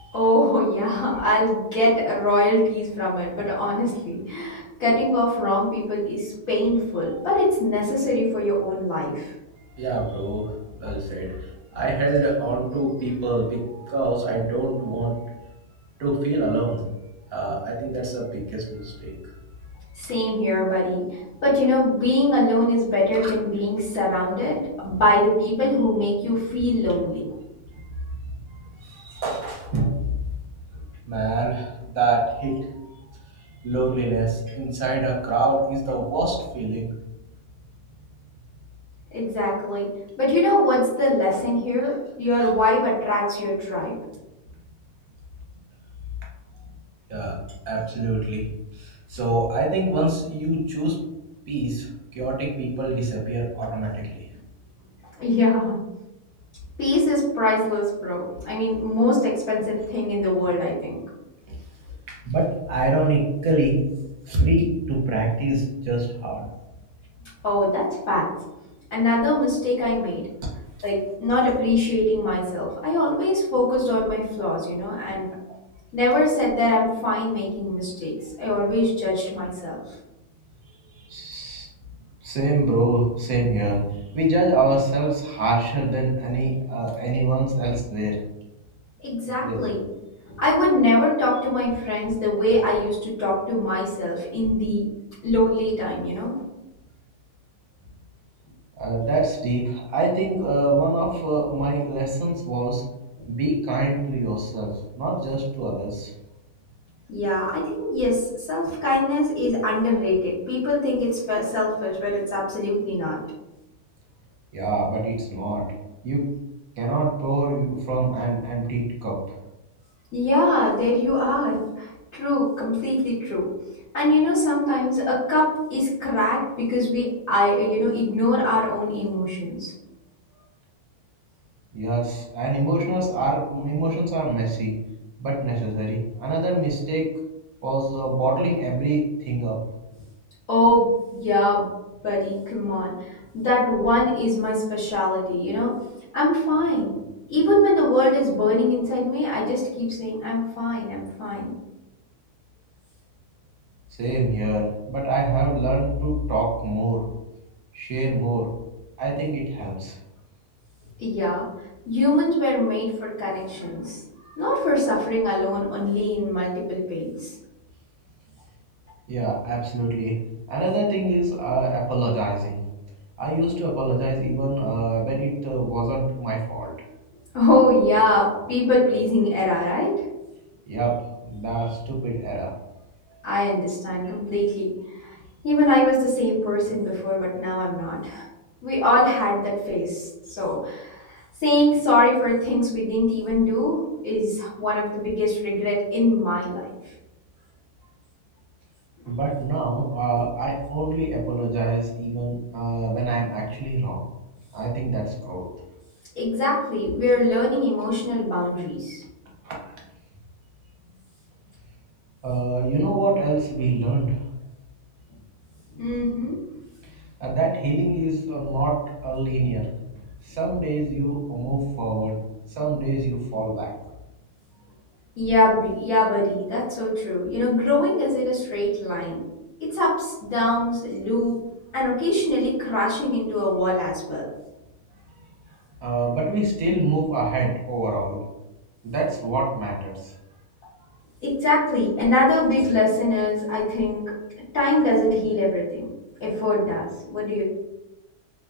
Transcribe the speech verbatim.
Oh, yeah, I'll get royalties from it, but honestly, cutting off wrong people is painful, but it's necessary for your own life. Yeah, bro, well said. I held on to people because I don't want to feel alone. Uh, I think that's the biggest mistake. Same here, buddy. But you know, being alone is better than being surrounded by the people who make you feel lonely. Man, that hit loneliness inside a crowd is the worst feeling. Exactly. But you know what's the lesson here? Your vibe attracts your tribe. Yeah, absolutely. So I think once you choose peace, chaotic people disappear automatically. Yeah. Peace is priceless, bro. I mean, most expensive thing in the world, I think. But ironically, free to practice just hard. Oh, that's facts. Another mistake I made, like not appreciating myself. I always focused on my flaws, you know, and never said that I'm fine making mistakes. I always judged myself. Same, bro, same here. We judge ourselves harsher than any uh, anyone else there. There. Exactly. I would never talk to my friends the way I used to talk to myself in the lonely time, you know. Uh, that's deep. I think uh, one of uh, my lessons was be kind to yourself, not just to others. Yeah, I think yes, self kindness is underrated. People think it's fe- selfish, but it's absolutely not. Yeah, but it's not. You cannot pour from an empty cup. Yeah, there you are. True, completely true. And you know, sometimes a cup is cracked because we, I, you know, ignore our own emotions. Yes, and emotions are emotions are messy but necessary. Another mistake was uh, bottling everything up. Oh, yeah, buddy, come on. That one is my specialty, you know. I'm fine. Even when the world is burning inside me, I just keep saying, I'm fine, I'm fine. Same here, but I have learned to talk more, share more. I think it helps. Yeah, humans were made for connections, not for suffering alone only in multiple pains. Yeah, absolutely. Another thing is uh, apologizing. I used to apologize even uh, when it uh, wasn't my fault. Oh, yeah, people pleasing era, right? Yep, the stupid era. I understand completely. Even I was the same person before, but now I'm not. We all had that phase. So, saying sorry for things we didn't even do is one of the biggest regret in my life. But now uh, I only apologize even uh, when I am actually wrong. I think that's growth. Exactly, we're learning emotional boundaries. Uh, you know what else we learned? Mm-hmm. Uh, that healing is uh, not uh, linear. Some days you move forward, some days you fall back. Yeah, b- yeah, buddy, that's so true. You know, growing isn't a straight line. It's ups, downs, loop, and occasionally crashing into a wall as well. Uh, but we still move ahead overall. That's what matters. Exactly. Another big lesson is I think time doesn't heal everything. Effort does. What do you?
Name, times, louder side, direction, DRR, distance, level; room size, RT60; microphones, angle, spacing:
voice 1, 0.1-9.3 20.0-27.2 39.1-39.9 40.2-43.9 55.2-55.8 56.8-61.0 67.4-68.3 68.9-70.2 70.8-75.3 75.9-79.8 89.0-89.8 90.4-94.8 95.2-96.4 103.2-103.3 107.1-113.2 120.1-123.5 123.9-129.7 140.5-141.7 142.0-145.7 146.1-147.0 147.3-151.5 161.0-161.5 161.9-164.0 164.4-167.3 177.3-179.9 183.2-184.7 185.0-185.1 185.4-188.2 188.6-196.6 206.2-209.0 215.7-216.4 225.2-229.2 229.6-231.4 231.7-234.2 241.2-244.0 244.5-245.9 246.2-247.4, left 1 dB, 65° left, -9 dB, 1.2 m, -22 dB
voice 2, 9.8-15.4 16.0-16.9 17.3-19.3 20.0-20.1 23.2-23.3 27.7-28.3 28.8-30.0 30.7-33.0 33.4-36.9 47.1-47.4 47.7-51.0 51.5-54.3 61.5-61.6 62.1-63.9 64.3-66.5 80.9-81.7 82.2-88.2 89.4-89.7 98.8-102.8 103.3-106.1 114.5-115.7 116.0-116.3 116.8-119.2 131.7-134.8 135.2-137.1 137.6-139.6 154.0-157.1 157.7-158.5 159.0-160.0 164.2-164.4 169.1-170.2 170.5-172.6 173.2-176.7 180.7-182.5 199.1-204.1 204.5-205.5 209.4-209.6 212.2-214.2 216.9-219.7 220.2-222.2 222.6-223.7 235.8-238.2 238.8-240.1, right 2 dB, 70° right, -2 dB, 1.1 m, -25 dB
2.8 x 2.2 x 2.3 m, 0.94 s
omnidirectional pair, 1.6 m